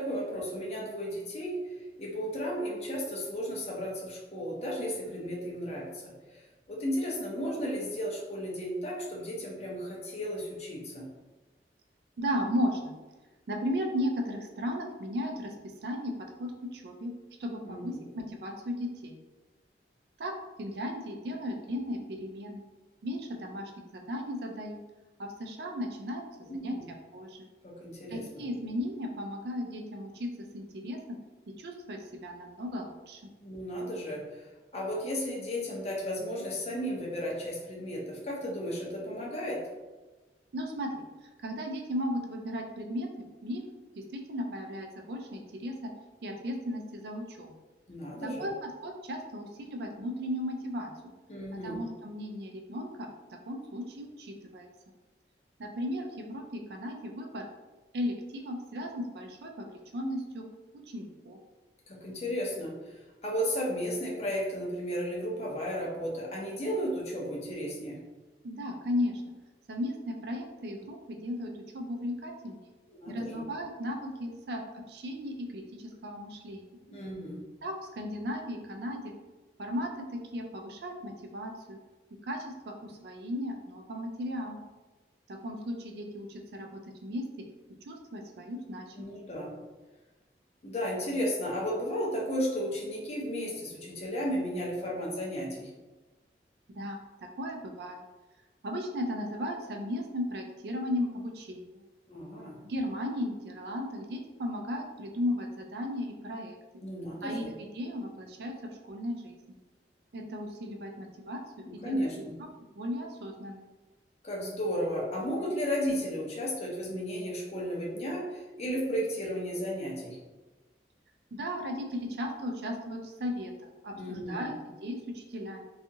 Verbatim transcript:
Такой вопрос. У меня двое детей, и по утрам им часто сложно собраться в школу, даже если предметы им нравятся. Вот интересно, можно ли сделать школьный день так, чтобы детям прям хотелось учиться? Да, можно. Например, в некоторых странах меняют расписание и подход к учебе, чтобы повысить Мгм. мотивацию детей. Так, в Финляндии делают длинные перемены, меньше домашних заданий задают, а в С Ш А начинаются занятия позже. Как интересно. Такие изменения помогают детям учиться с интересом и чувствовать себя намного лучше. Ну надо же. А вот если детям дать возможность самим выбирать часть предметов, как ты думаешь, это помогает? Но смотри, когда дети могут выбирать предметы, у них действительно появляется больше интереса и ответственности за учебу. Надо Такой же. подход часто усиливает внутреннюю мотивацию, потому Мгм. что мнение ребенка в таком случае учитывается. Например, в Европе и Канаде выбор элективов связан с большой вовлеченностью учеников. Как интересно. А вот совместные проекты, например, или групповая работа, они делают учебу интереснее? Да, конечно, совместные проекты и группы делают учебу увлекательнее и Надо же. развивают навыки сообщения и критического мышления. Мгм. Так, в Скандинавии и Канаде форматы такие повышают мотивацию и качество усвоения нового материала. В таком случае дети учатся работать вместе и чувствовать свою Ну значимость. да. Да, интересно. А вот бывало такое, что ученики вместе с учителями меняли формат занятий? Да, такое бывает. Обычно это называют совместным проектированием обучения. Ага. В Германии и Нидерландах дети помогают придумывать задания и проекты, Ну надо а их же. идеи воплощаются в школьной жизни. Это усиливает мотивацию Ну, и делает конечно. учебу более осознанной. Как здорово. А могут ли родители участвовать в изменениях школьного дня или в проектировании занятий? Да, родители часто участвуют в советах, обсуждают Мгм. идеи с учителями.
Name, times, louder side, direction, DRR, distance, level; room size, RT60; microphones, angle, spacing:
voice 1, 0.0-1.6 2.0-6.4 6.7-11.1 17.6-18.0 26.5-26.9 27.6-28.4 33.4-34.5 34.7-39.6 47.9-48.4 51.3-51.8 61.9-62.9 63.2-68.0 72.9-73.4 76.9-77.4 89.0-89.5 90.6-95.7 102.1-102.5 106.8-107.5 111.7-112.3 114.2-120.2 124.0-124.5, equal, 35° left, -3 dB, 0.6 m, -34 dB
voice 2, 12.2-12.9 13.5-15.6 15.8-17.1 17.4-19.1 20.2-20.3 20.6-22.6 23.0-24.8 25.2-26.2 26.5-27.4 28.1-31.2 31.6-33.2 40.5-43.6 44.0-45.9 46.2-47.5 48.2-50.9 51.5-53.1 53.5-54.7 55.6-57.5 57.9-59.7 59.9-60.4 60.7-61.4 68.4-69.1 69.7-72.7 73.1-76.6 77.6-79.1 79.6-81.8 82.2-84.6 85.3-87.3 87.9-89.1 96.7-98.0 98.6-101.7 102.6-106.6 107.2-109.3 110.1-112.1 112.4-112.5 112.8-113.6 121.3-123.5 123.8-124.6 124.8-125.6, equal, 60° right, 2 dB, 0.4 m, -36 dB
2.7 x 2.4 x 2.6 m, 1.2 s
head